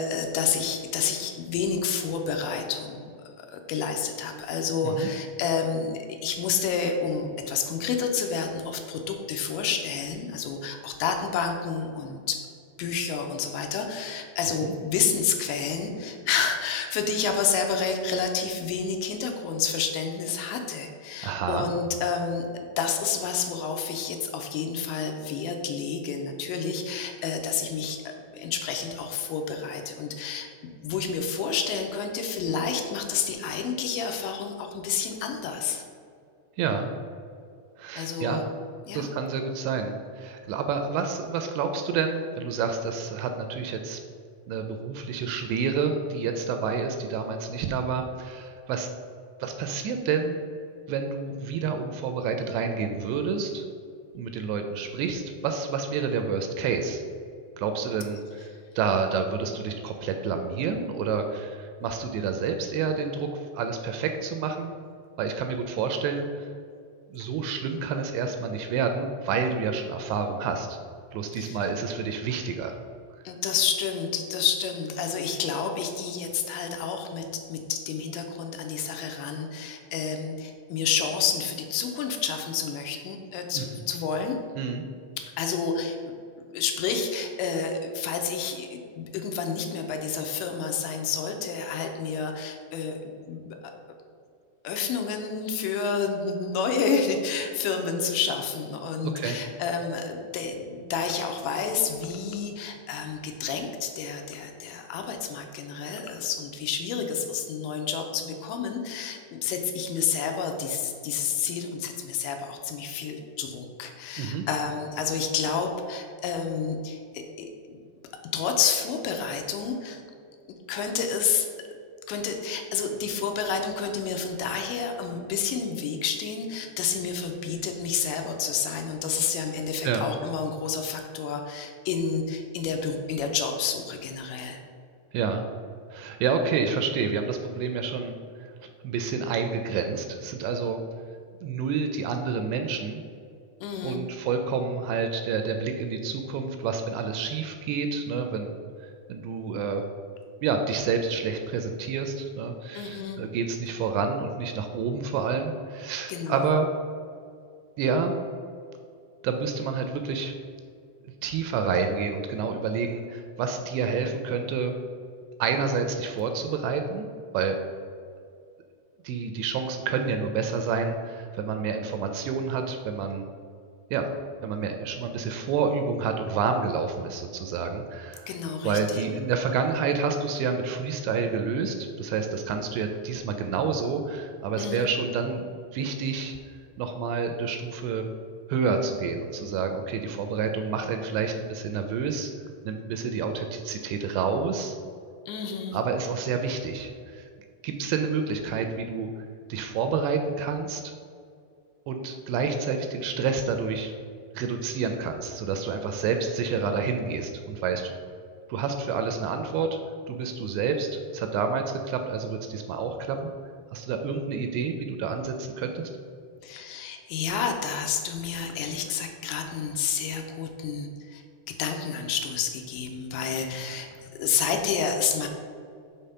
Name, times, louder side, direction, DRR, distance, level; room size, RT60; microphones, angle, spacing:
voice 1, 0.0-3.1 3.4-12.4 12.8-30.5 30.8-35.8 38.0-38.4 38.9-39.1 71.4-71.6 73.3-84.4 85.4-86.0 86.5-93.0 93.3-93.7 94.6-117.5 118.3-120.0 120.7-121.5 122.1-134.6 143.6-144.0 152.7-153.2 156.1-156.5 178.3-179.0 184.6-184.9 195.3-195.8 216.4-221.2 221.6-225.3, left 6 dB, 85° left, 4 dB, 2.9 m, -29 dB
voice 2, 21.2-21.7 36.6-36.9 37.8-38.4 39.0-44.0 44.5-48.9 49.4-50.4 50.9-53.6 54.1-57.0 57.6-64.7 65.2-66.5 67.1-70.8 71.1-72.7 83.6-83.7 84.6-84.9 99.2-99.4 114.2-114.5 129.8-130.0 135.1-135.4 135.9-138.2 138.6-140.8 141.4-143.0 143.8-149.9 150.4-156.7 157.8-158.2 159.2-160.3 161.2-164.8 165.4-167.1 167.3-167.6 169.0-173.3 173.9-174.1 174.4-178.3 178.6-186.4 186.8-188.0 188.5-192.3 192.7-194.8 195.7-197.3 197.6-200.9 201.9-203.9 204.3-207.9 208.5-209.7 210.1-213.3 213.7-215.9, right 5 dB, 85° right, 6 dB, 2.6 m, -29 dB
7.5 x 3.5 x 5.5 m, 2.4 s
omnidirectional pair, 5.2 m